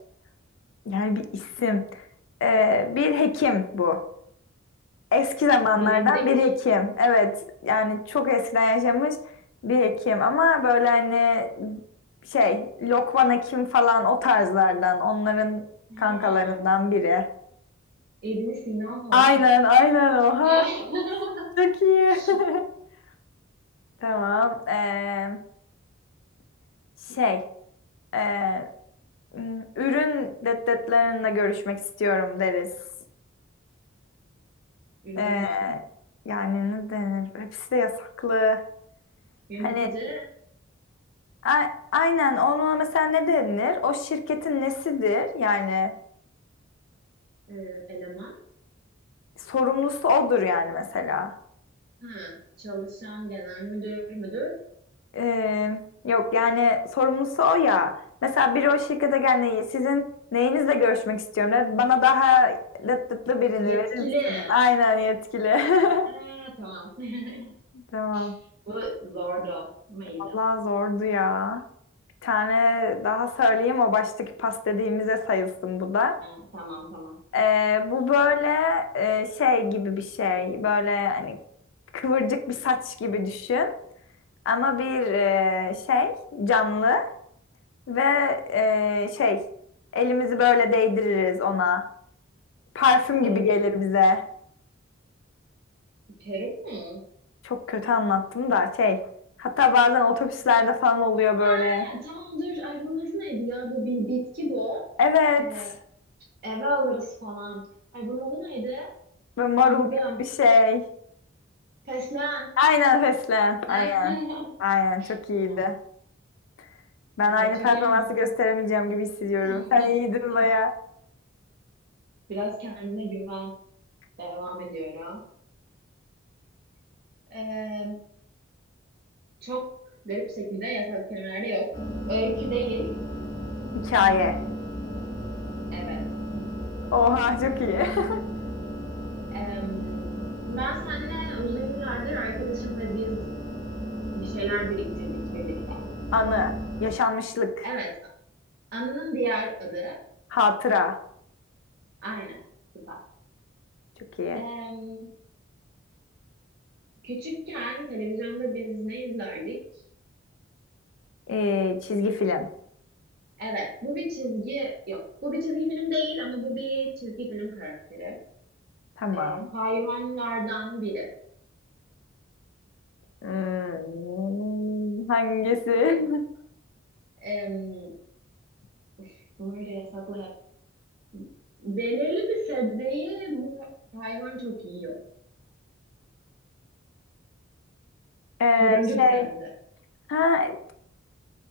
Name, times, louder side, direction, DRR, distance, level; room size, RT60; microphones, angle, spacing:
voice 1, 0.9-1.8 2.4-4.0 5.1-7.3 7.6-9.2 9.6-11.8 12.3-15.6 16.0-17.3 19.1-20.6 21.6-22.6 24.0-25.4 27.1-27.4 28.1-28.7 29.3-32.7 35.2-35.8 36.3-38.6 39.6-39.9 41.4-45.9 49.5-51.3 55.1-57.9 58.2-60.0 60.3-64.0 64.5-66.1 67.9-68.3 70.2-71.6 72.2-76.2 77.3-81.4 81.9-83.7 84.5-87.1 87.9-89.4 89.9-91.8 92.8-94.2 97.4-99.0 99.4-101.9 105.0-105.6 109.4-109.9 110.4-110.8 112.6-114.2 114.6-115.8 117.2-120.7 133.7-134.4 136.9-138.2 146.1-146.5 146.8-147.7 150.3-151.0 154.2-154.4 161.3-162.5 169.0-169.5 173.2-176.2 188.4-189.3 190.1-190.7, left 5 dB, 75° left, 8 dB, 0.3 m, -22 dB
voice 2, 5.7-6.2 15.9-16.6 18.2-19.4 20.4-21.5 22.1-22.4 35.0-35.6 39.5-40.2 47.5-48.3 52.0-54.5 63.6-64.6 65.9-67.5 68.1-68.3 68.7-70.4 76.2-77.2 93.2-93.4 96.2-97.0 101.4-104.8 105.4-105.7 106.4-107.6 107.9-108.9 109.6-110.2 111.9-112.5 113.7-114.5 115.0-115.6 117.2-118.3 119.4-119.9 120.3-120.5 122.3-123.5 124.2-125.2 127.3-128.0 129.4-129.6 130.0-131.7 132.1-132.9 135.7-136.5 139.3-140.1 140.5-143.2 144.2-145.8 147.6-147.9 148.7-150.0 152.0-152.4 152.9-153.0 154.3-155.1 157.0-159.6 163.4-168.2 169.1-171.1 175.8-176.0 177.2-177.9 179.0-179.1 179.4-180.3 181.1-181.2 181.6-183.7 183.9-185.0 188.6-189.5, right 1 dB, 50° right, -2 dB, 0.7 m, -32 dB
sound 1, 131.7-146.9, equal, 20° left, 0.5 m, -34 dB
2.7 x 2.5 x 2.5 m, 0.67 s
head